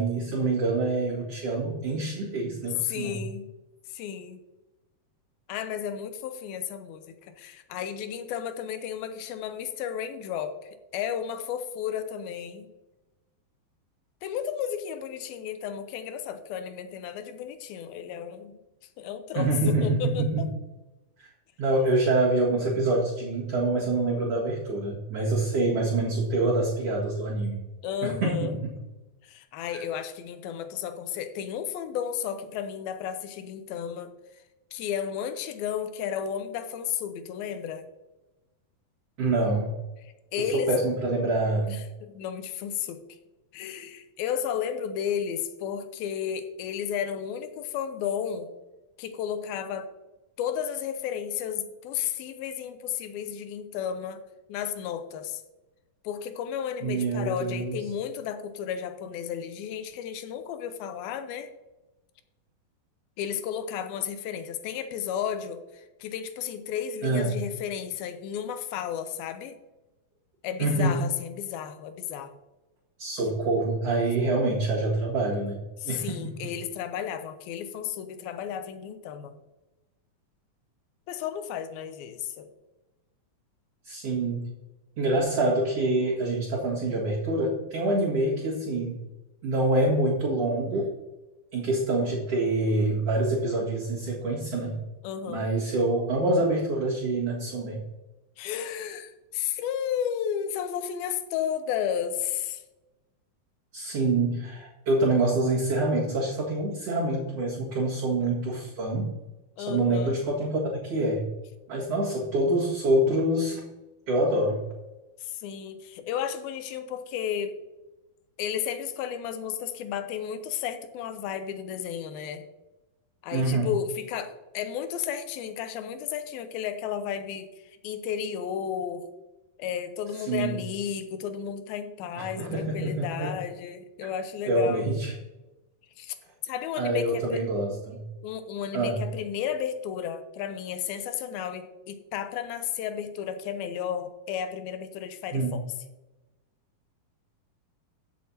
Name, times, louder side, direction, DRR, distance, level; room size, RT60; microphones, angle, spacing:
voice 1, 0.0-3.2 19.3-20.5 21.6-27.6 28.0-28.5 29.7-29.8 39.2-39.7 40.4-41.7 56.8-57.8 67.0-67.4 70.6-71.0 73.0-75.6 75.8-76.3 83.8-84.5 85.0-89.0 89.4-90.9 91.5-94.8 95.3-97.8 103.7-109.1 109.7-111.3 111.7-113.6 114.1-114.6 123.3-123.7 130.3-130.6 132.2-133.4 134.5-135.1 136.8-138.0 138.7-139.0 145.3-145.6, right 2 dB, 50° right, -7 dB, 2.5 m, -26 dB
voice 2, 2.6-3.5 3.9-4.4 5.5-10.5 10.9-12.7 14.2-18.6 19.0-20.5 27.8-28.6 29.2-34.1 34.7-37.9 40.3-40.7 41.7-43.0 43.5-48.5 49.0-49.9 50.4-54.2 54.5-55.4 56.0-61.5 63.2-69.6 70.4-72.3 75.8-79.4 81.1-82.5 95.0-95.5 98.4-102.6 109.6-110.2 115.2-117.6 118.4-122.4 123.2-127.5 127.8-129.1 129.6-134.9 136.0-136.2 136.4-137.4 138.2-145.6, left 8 dB, 85° left, 9 dB, 2.6 m, -33 dB
15.0 x 6.5 x 2.8 m, 1.0 s
omnidirectional pair, 4.3 m